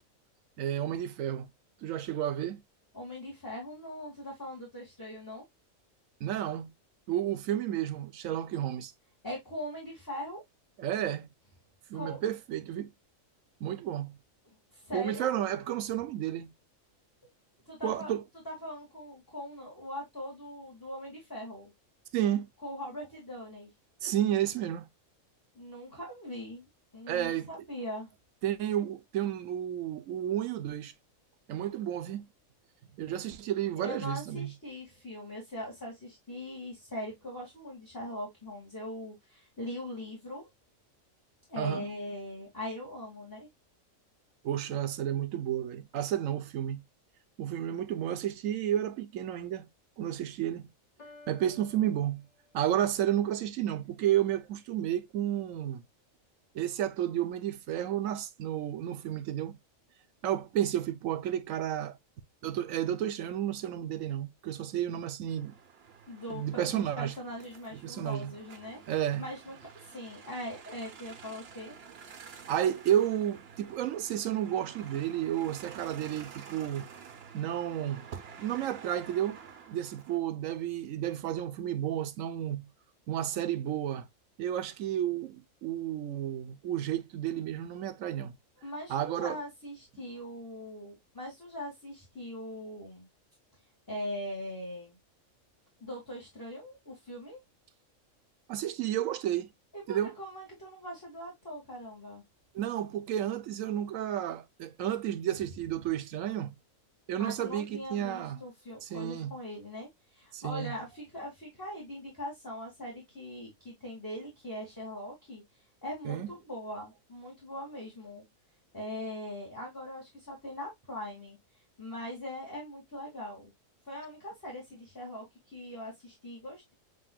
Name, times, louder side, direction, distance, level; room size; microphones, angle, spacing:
voice 1, 0.6-1.5 1.8-2.6 6.2-6.7 7.1-8.9 10.8-11.3 11.9-12.9 13.6-14.2 14.9-16.5 17.8-18.2 22.1-22.5 24.0-24.9 27.1-27.5 28.4-30.9 31.5-32.3 33.0-34.5 41.6-41.9 44.4-46.8 47.4-49.7 50.0-50.7 51.3-52.3 52.5-55.8 56.5-59.6 60.2-62.0 62.4-65.5 66.3-67.1 67.7-68.3 68.9-69.3 72.5-76.9 77.3-78.1 78.4-79.4 79.7-82.7 83.1-84.1 84.4-88.3 88.9-89.4 98.5-99.5 99.9-100.1 102.5-106.5 107.1-108.4 108.8-109.3 110.3-110.7 116.0-116.3, right 11 dB, 75° right, 1.0 m, -31 dB
voice 2, 2.9-5.4 9.2-10.4 11.9-12.2 14.7-15.4 17.7-18.1 18.4-21.7 22.6-23.7 25.5-26.6 26.9-28.1 33.8-40.5 41.5-43.5 66.1-68.8 69.2-69.6 69.8-71.8 88.6-93.1 93.9-95.0 95.8-97.4 99.7-102.2 107.2-115.4 115.8-118.2 118.7-121.4 121.8-123.5 123.9-126.7, left 1 dB, 15° left, 2.0 m, -41 dB
Piano, 51.0-53.0, left 2 dB, 30° left, 1.5 m, -55 dB
sound 1, 65.3-80.2, right 7 dB, 55° right, 1.0 m, -50 dB
7.5 x 2.9 x 2.3 m
omnidirectional pair, 1.4 m